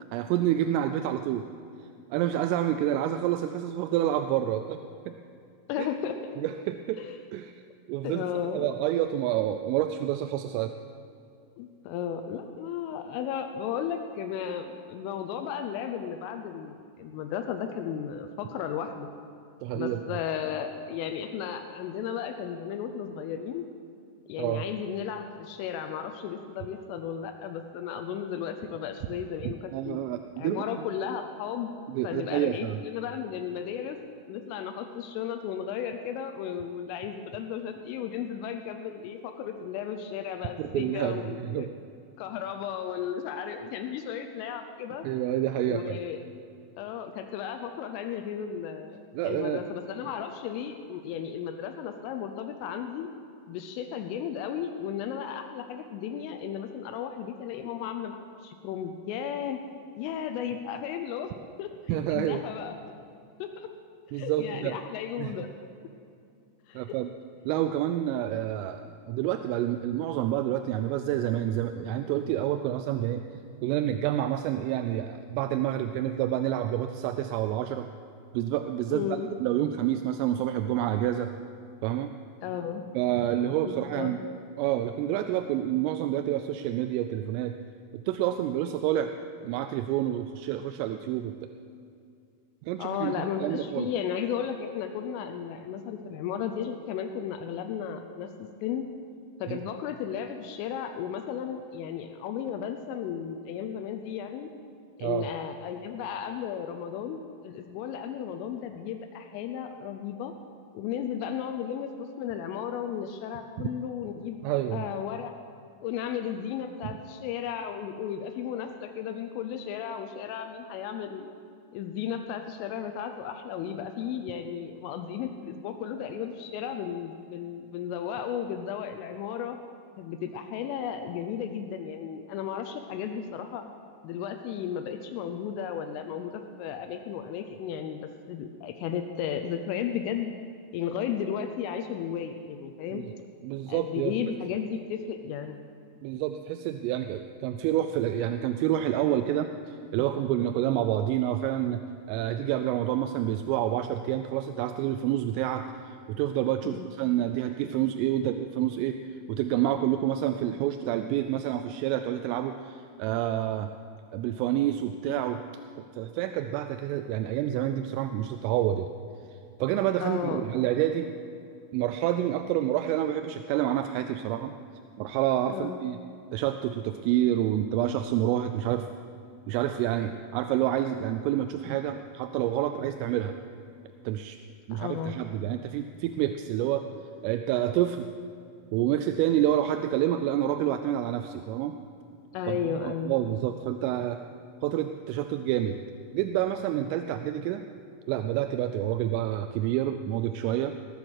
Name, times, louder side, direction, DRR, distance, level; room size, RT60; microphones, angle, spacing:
voice 1, 0.1-1.5 2.1-4.8 5.1-5.2 5.8-5.9 6.4-7.0 7.3-7.5 7.9-8.2 8.5-10.7 19.6-20.0 24.4-24.6 29.4-30.6 31.9-32.8 40.6-41.7 45.0-46.0 49.2-49.6 61.9-62.4 64.1-64.8 65.2-65.3 66.8-67.1 67.5-68.8 69.1-73.2 73.6-77.9 78.3-81.3 81.8-82.1 82.9-84.2 84.6-87.6 87.9-89.1 89.4-91.3 92.7-93.9 99.5-99.6 105.0-105.3 114.4-114.8 142.9-143.1 143.4-144.1 146.0-151.8 152.1-159.0 159.3-163.7 164.1-165.4 165.9-168.9 169.6-171.1 171.7-174.6 175.0-176.0 176.3-178.9 179.5-183.3 184.1-184.4 184.7-186.9 187.2-188.2 188.7-191.8 192.8-194.2 194.6-195.8 196.1-197.7 198.1-200.7, right 12 dB, 85° right, 8 dB, 3.1 m, -28 dB
voice 2, 5.7-6.2 7.0-7.2 8.0-8.7 11.6-19.1 19.7-23.7 24.3-30.0 30.4-31.7 32.0-34.0 34.3-41.7 42.2-45.1 45.6-46.2 46.8-53.1 53.5-59.6 60.0-61.3 61.6-62.8 63.4-63.7 64.1-65.5 66.7-66.9 78.9-79.3 82.4-82.9 83.6-84.1 92.8-98.9 99.4-104.5 105.0-110.3 110.7-115.3 115.8-121.3 121.7-129.6 130.0-133.6 134.0-140.3 140.7-143.0 143.7-145.6 156.6-156.9 170.0-170.4 175.5-175.9 184.7-185.2 192.3-193.1 197.0-197.2, left 8 dB, 85° left, 7 dB, 3.2 m, -34 dB
19.5 x 8.9 x 6.1 m, 2.4 s
omnidirectional pair, 5.7 m